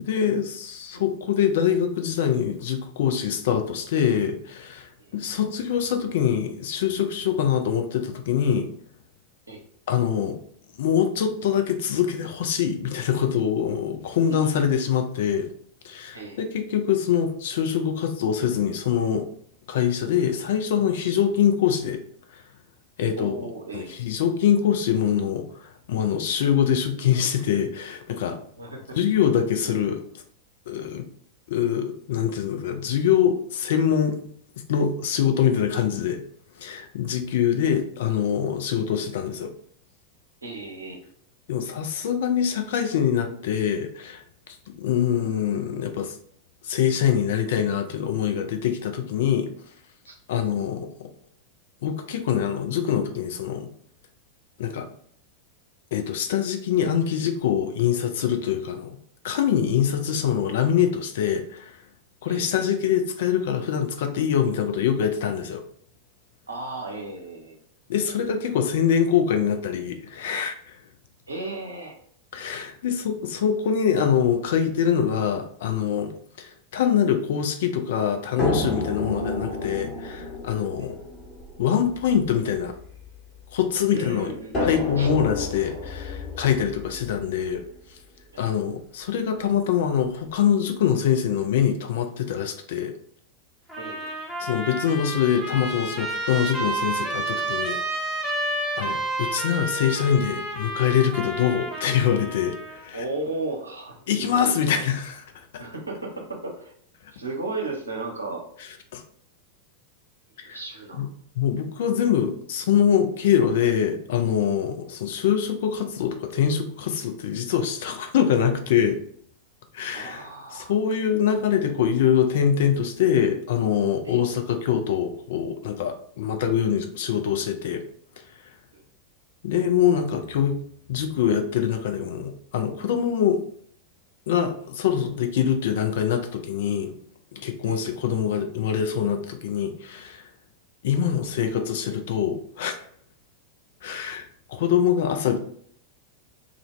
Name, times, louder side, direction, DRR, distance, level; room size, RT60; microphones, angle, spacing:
voice 1, 0.0-8.7 9.9-10.4 10.8-15.5 15.8-19.3 19.7-22.0 23.0-23.3 23.7-25.5 25.9-28.4 28.9-30.0 30.7-31.1 31.5-34.2 34.7-36.2 36.6-39.5 41.5-44.2 44.7-46.2 46.6-49.5 50.3-50.9 51.8-53.7 54.6-54.9 55.9-59.0 59.2-61.7 62.2-65.6 67.9-70.8 72.3-81.0 81.6-82.7 83.5-84.3 84.6-87.6 88.4-92.9 94.4-97.8 98.8-103.0 104.1-105.2 105.5-105.6 108.9-109.0 110.4-110.6 111.0-111.1 111.4-119.0 119.7-120.2 120.5-127.8 129.4-130.6 130.9-133.4 134.3-136.9 137.3-140.2 140.8-142.8 143.8-144.2 144.5-145.4, left 8 dB, 55° left, 5 dB, 0.3 m, -24 dB
voice 2, 14.3-14.8 16.1-16.4 23.2-24.0 28.6-29.0 40.4-41.0 50.1-50.2 60.0-60.1 62.3-62.5 66.5-67.6 71.3-71.9 80.8-80.9 83.9-84.6 85.0-85.1 88.3-88.5 93.8-94.1 102.9-104.5 105.6-106.7 107.1-108.4 110.4-111.1 119.9-120.7 124.0-124.2 128.7-128.8 137.6-137.8, right 2 dB, 75° right, 0 dB, 0.6 m, -35 dB
sound 1, 78.4-83.6 84.5-88.5 89.5-89.6 90.0-90.1, left 2 dB, 35° left, 1.3 m, -32 dB
Trumpet, 93.7-102.8, right 2 dB, ahead, 0.7 m, -30 dB
2.5 x 2.1 x 2.9 m, 0.62 s
figure-of-eight pair, 90°, 0 cm